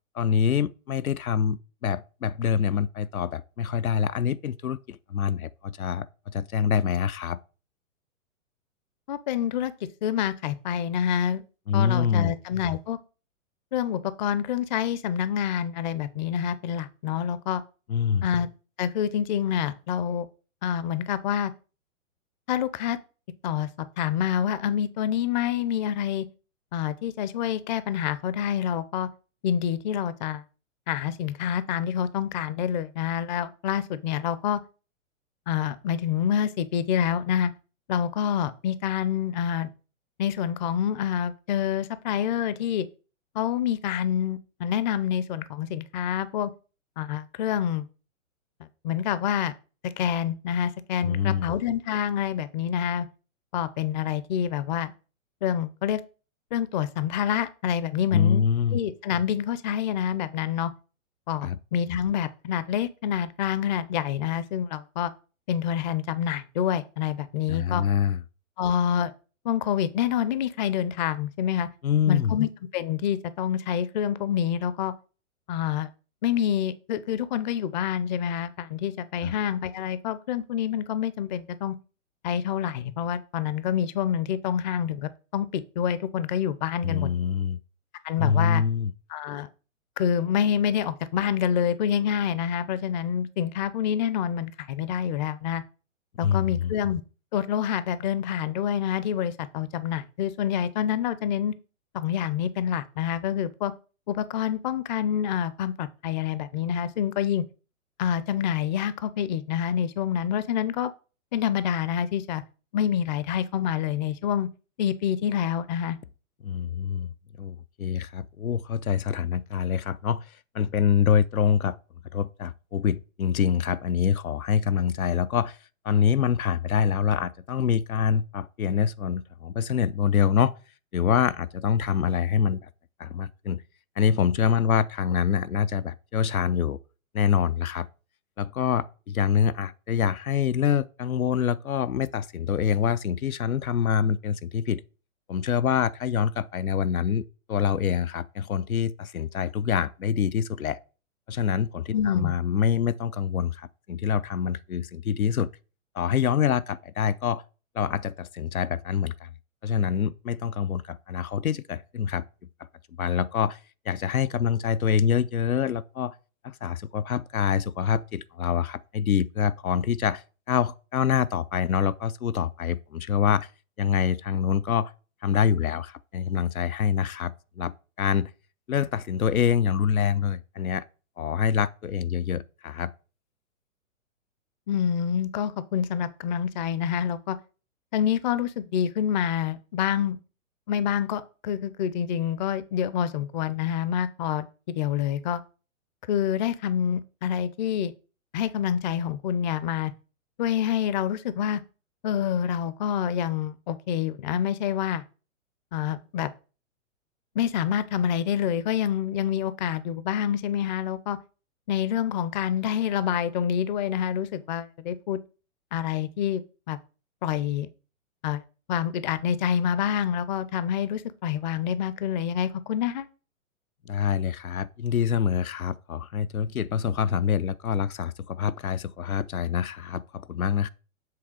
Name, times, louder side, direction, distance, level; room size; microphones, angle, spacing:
voice 1, 0.1-7.4 11.7-12.3 17.9-18.3 51.0-51.5 58.1-58.8 61.4-61.6 67.5-68.2 71.8-72.3 79.2-79.3 86.8-87.6 88.2-88.9 96.2-96.7 116.4-117.1 117.4-121.8 122.1-125.6 125.8-130.5 130.9-132.7 133.0-133.6 134.0-136.8 137.1-137.9 138.4-144.8 145.3-147.2 147.5-150.8 151.3-155.5 155.9-157.4 157.7-159.3 159.6-162.2 163.0-163.6 163.9-166.2 166.4-173.5 173.8-174.9 175.2-178.3 178.7-180.8 181.2-182.9 223.9-230.7, left 8 dB, 90° left, 0.6 m, -25 dB
voice 2, 9.1-9.7 10.0-11.4 11.7-13.0 13.7-17.6 18.2-18.5 18.8-20.3 20.6-21.5 22.5-23.0 23.4-23.7 24.0-26.3 26.7-29.1 29.4-30.4 30.9-34.6 35.5-37.5 37.9-39.7 40.2-42.9 43.3-46.5 47.0-47.9 48.8-49.5 49.8-53.1 53.5-54.9 55.4-56.0 56.5-58.4 58.7-60.7 61.3-65.1 65.5-67.8 68.6-69.1 69.4-71.7 72.1-74.9 75.5-75.9 76.2-81.8 82.2-87.1 88.0-88.6 89.1-89.5 90.0-95.6 96.2-97.0 97.3-101.5 101.9-103.7 104.1-107.4 108.0-110.9 111.3-112.4 112.7-114.5 114.8-116.0 151.9-152.3 184.7-187.4 187.9-190.2 190.7-194.5 194.8-195.4 196.1-197.9 198.3-199.9 200.4-201.6 202.0-205.0 205.7-206.3 207.4-211.2 211.7-215.2 215.7-216.8 217.2-217.7 218.2-218.4 218.7-223.1, left 9 dB, 35° left, 0.5 m, -27 dB
7.6 x 3.4 x 6.1 m
hypercardioid pair, 125°, 41 cm